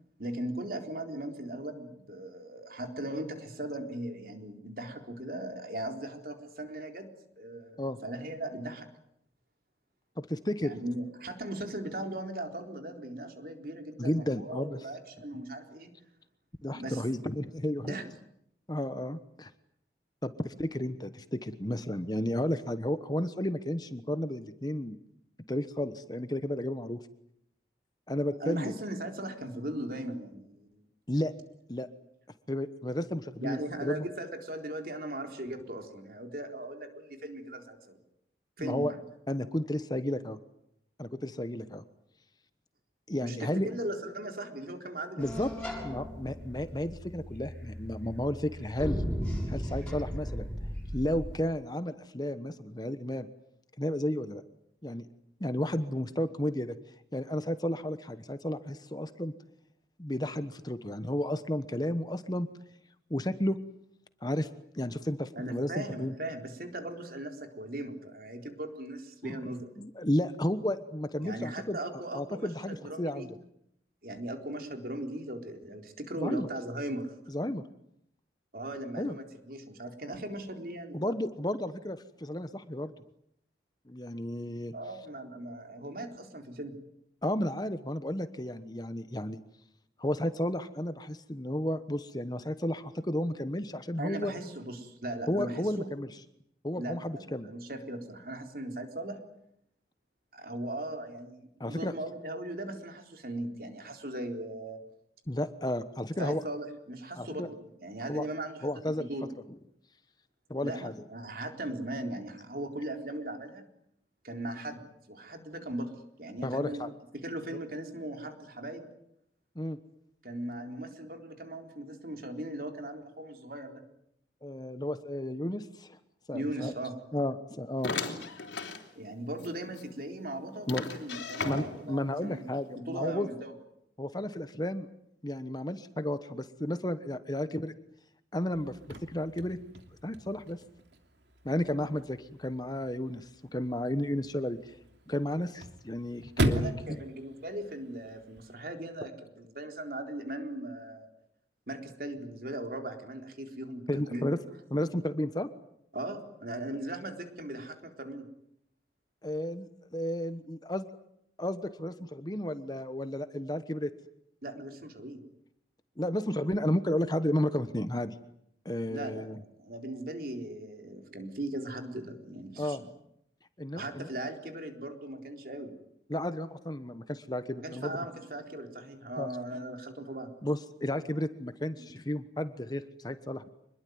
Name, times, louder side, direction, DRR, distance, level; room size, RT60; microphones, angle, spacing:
voice 1, 0.2-7.1 7.4-8.9 10.6-15.9 16.7-17.1 17.8-18.0 28.4-30.9 33.4-37.9 38.6-39.0 43.2-45.4 65.4-69.7 71.2-73.3 74.0-77.1 78.5-81.1 84.7-86.8 94.0-95.9 96.8-99.2 100.3-104.8 106.2-109.3 110.6-113.6 114.2-114.8 115.1-115.9 116.2-116.8 117.1-118.9 120.2-123.8 126.3-126.9 129.0-133.5 146.4-151.1 151.7-154.3 155.9-158.3 164.4-165.2 168.9-172.8 173.7-175.7 177.6-180.3 181.8-181.9, right 1 dB, 55° right, 5 dB, 4.1 m, -38 dB
voice 2, 10.2-10.7 14.0-14.8 15.3-15.4 16.6-18.0 18.7-19.5 20.2-25.0 25.5-27.0 28.1-28.7 31.1-31.3 31.7-31.9 32.5-34.0 38.6-38.9 39.3-40.4 41.0-41.8 43.1-43.7 45.2-45.5 45.8-49.0 49.5-50.5 50.9-53.3 53.8-54.4 54.8-55.1 55.4-56.8 57.1-59.3 60.0-62.5 63.1-63.6 64.2-64.5 64.7-66.1 69.2-71.8 72.1-73.3 76.2-76.5 77.3-77.6 79.0-79.1 80.9-82.9 83.9-84.7 87.2-89.4 90.0-94.3 95.3-96.1 96.6-97.5 101.6-101.9 105.3-106.4 107.2-107.5 108.1-108.3 108.6-109.1 110.5-110.9 116.4-116.9 119.5-119.8 124.4-126.0 126.3-126.7 127.1-127.9 130.7-130.8 131.4-133.3 134.0-134.9 135.2-137.7 138.3-138.8 139.1-139.6 140.0-140.6 141.4-144.7 145.1-146.7 153.9-154.4 154.7-155.5 159.2-160.9 161.4-163.9 166.0-168.1 168.6-169.4 172.6-172.8 173.6-174.1 176.1-177.9 179.2-179.3 180.4-183.5, left 1 dB, 20° left, 11 dB, 1.1 m, -32 dB
sound 1, 45.2-51.3, equal, 5° left, 7.2 m, -36 dB
Julian's Door - open and close with latch, 127.8-128.8 129.4-129.5 129.8-129.9 130.7-131.9, left 4 dB, 90° left, 3.7 m, -36 dB
Chirp tweet / Car / Slam, 138.5-148.5, equal, 75° right, 2.9 m, -38 dB
26.5 x 21.5 x 9.5 m, 0.75 s
head